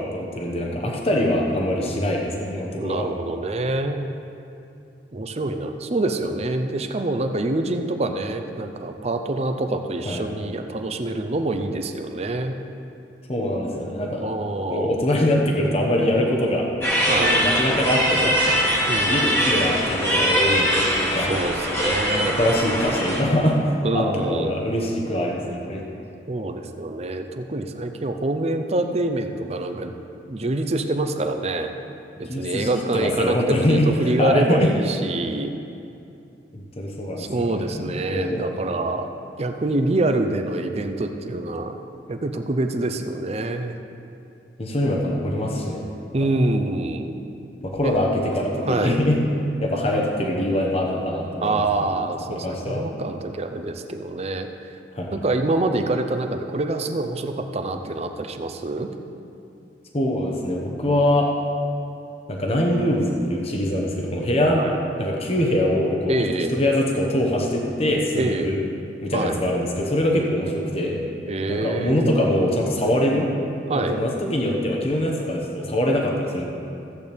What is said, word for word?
と思ってるんで、なんか飽きたりはあんまりしないですね。なるほどね。面白いな。そうですよね。で、しかもなんか友人とかね、なんかパートナーとかと一緒に楽しめるのもいいですよね。そうなんですよね。なんか、大人になってくるとあんまりやることが、なかなかなって家でできるなっていうのが多いんで、新しい場所があった方が嬉しくはありますね。そうですよね。特に最近はホームエンターテインメントがなんか充実してますからね。別に映画館行かなくてもネットフリがあればいいし。本当にそうなんですね。そうですね。だから逆にリアルでのイベントっていうのは逆に特別ですよね。印象には残りますしね。うん。まあ、コロナ明けてからとか、はい、やっぱ流行ってる理由はやっぱあるのかなと思います。ああ、そうですね。あの時あれですけどね。はい、なんか今まで行かれた中でこれがすごい面白かったなっていうのあったりします？そうですね。僕はなんかナインルームズっていうシリーズなんですけども、部屋なんかきゅう部屋をこう一部屋ずつこう踏破していって進めるみたいなやつがあるんですけど、それが結構面白くて、なんか物とかもちゃんと触れる。はい、その時によっては昨日のやつとかですと触れなかったんですよ。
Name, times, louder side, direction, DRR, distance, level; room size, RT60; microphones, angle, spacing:
voice 1, 0.0-3.1 10.1-10.3 13.3-14.2 14.7-16.7 17.2-18.4 19.0-21.3 22.3-25.8 32.2-34.7 36.5-38.5 44.6-45.8 46.2-46.3 47.6-49.2 49.6-51.9 52.3-52.9 54.9-55.1 59.9-61.3 62.3-64.6 65.0-68.6 69.0-71.1 71.5-73.3 73.7-76.4, left 1 dB, 35° left, -1 dB, 1.1 m, -23 dB
voice 2, 2.8-4.0 5.1-12.6 14.2-15.0 17.1-17.4 18.9-19.3 21.3-22.3 23.8-24.6 26.3-29.9 30.3-31.7 32.2-35.5 37.2-39.1 39.4-41.8 42.1-43.7 46.1-47.1 47.8-47.9 48.7-49.0 51.4-54.5 55.1-58.9 64.5-64.8 66.1-66.5 68.2-68.5 69.1-69.4 71.3-72.1 73.7-74.0, right 2 dB, 35° right, 6 dB, 0.6 m, -26 dB
sound 1, 16.8-23.2, equal, 15° left, 1.4 m, -22 dB
14.5 x 8.3 x 3.5 m, 2.6 s
head